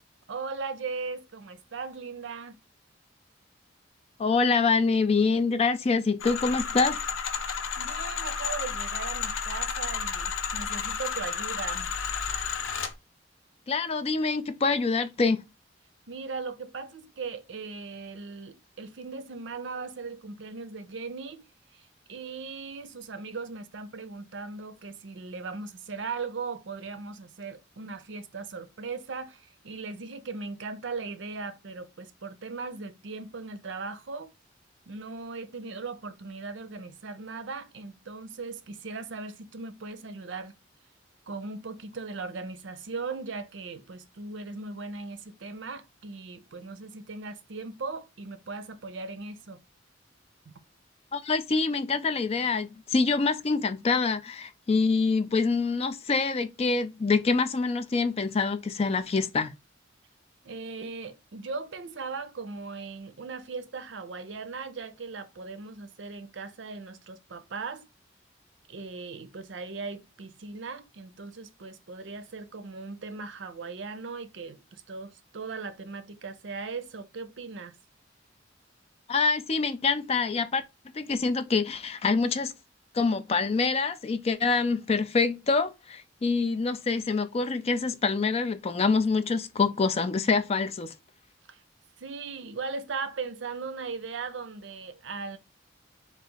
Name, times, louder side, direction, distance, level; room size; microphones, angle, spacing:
voice 1, 0.3-2.6 7.8-11.9 16.1-21.4 21.7-34.3 34.9-40.6 41.3-49.6 50.5-50.6 60.4-67.8 68.7-77.8 91.5-91.6 92.0-95.4, right 4 dB, 70° right, 0.6 m, -38 dB
voice 2, 4.2-7.0 13.7-15.4 51.1-59.5 79.1-80.6 80.9-82.5 82.9-90.9, left 4 dB, 30° left, 0.4 m, -26 dB
sound 1, 6.2-12.9, left 6 dB, 90° left, 0.7 m, -32 dB
4.0 x 2.5 x 3.8 m
head